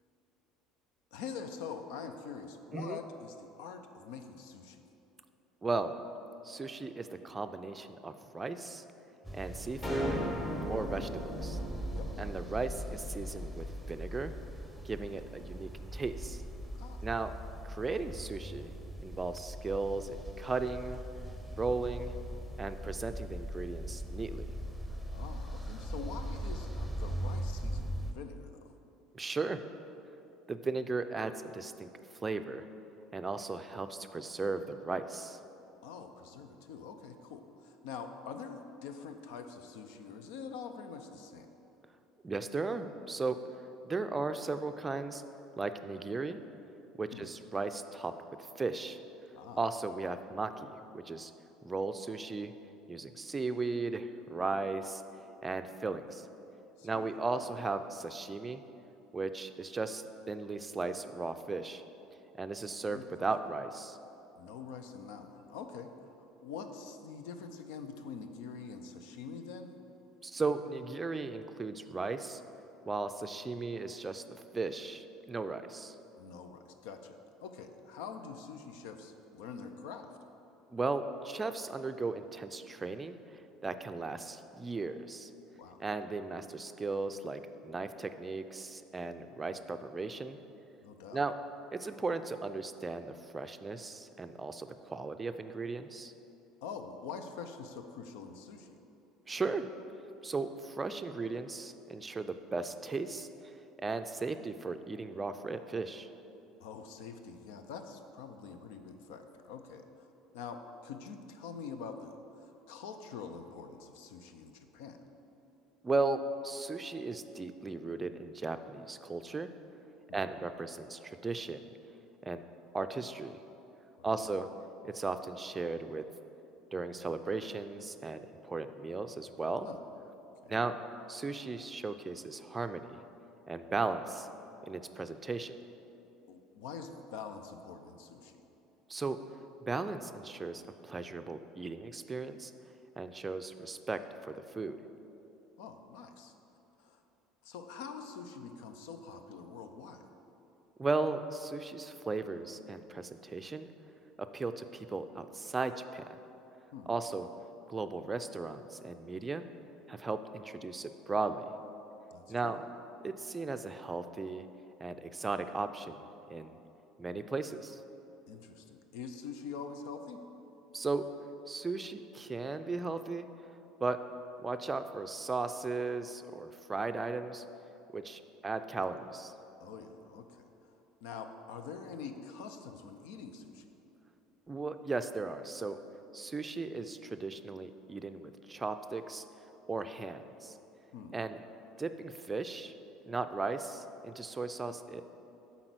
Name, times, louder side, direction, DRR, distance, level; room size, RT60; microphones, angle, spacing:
voice 1, 1.1-4.8 11.9-12.1 16.7-17.1 25.1-28.7 35.8-41.5 47.1-47.3 49.3-49.6 56.8-57.0 57.3-57.5 62.9-63.1 64.4-65.9 66.2-69.7 76.2-80.2 85.5-85.8 90.8-91.2 96.6-98.8 106.6-110.1 110.3-115.0 120.1-120.2 124.0-124.3 129.6-129.8 130.4-130.6 136.3-138.3 145.6-146.3 146.8-147.0 147.4-150.0 156.7-156.9 162.1-162.6 168.3-170.2 179.6-180.7 181.0-183.7 190.9-191.2, left 6 dB, 80° left, 8 dB, 0.5 m, -45 dB
voice 2, 5.6-6.0 6.4-8.8 9.3-10.2 10.7-11.6 12.2-14.3 14.8-16.4 17.0-17.3 17.6-18.7 19.0-21.0 21.6-22.1 22.6-24.5 29.1-29.6 30.5-31.9 32.1-32.6 33.1-35.4 42.2-43.4 43.8-45.2 45.6-46.4 47.0-48.1 48.6-49.0 49.6-51.3 51.6-52.5 52.9-55.0 55.4-56.3 56.8-58.6 59.1-61.8 62.4-64.0 70.2-72.4 72.9-76.0 80.7-85.3 85.8-90.4 91.1-91.3 91.7-96.1 99.3-99.7 100.2-106.1 115.8-119.5 120.1-121.7 122.2-122.4 122.7-123.4 124.0-124.5 124.8-126.1 126.7-129.7 130.5-130.8 131.1-133.0 133.5-134.3 134.6-135.6 138.9-139.2 139.7-142.5 143.0-144.8 150.8-153.7 154.2-156.1 156.9-157.3 157.7-159.5 159.9-161.5 162.3-162.6 163.0-164.5 164.8-166.6 167.0-167.8 170.7-171.1 171.5-173.3 173.8-174.0 174.4-177.4 177.9-179.3 184.5-185.8 186.1-189.2 189.7-190.6 191.1-191.4 191.8-192.7 193.1-195.0, right 3 dB, 25° right, 9 dB, 0.4 m, -36 dB
sound 1, 9.2-28.1, equal, ahead, 0.8 m, -40 dB
sound 2, 9.8-14.2, left 1 dB, 25° left, 1.1 m, -39 dB
7.7 x 4.2 x 6.2 m, 2.9 s
supercardioid pair, 85°, 0 cm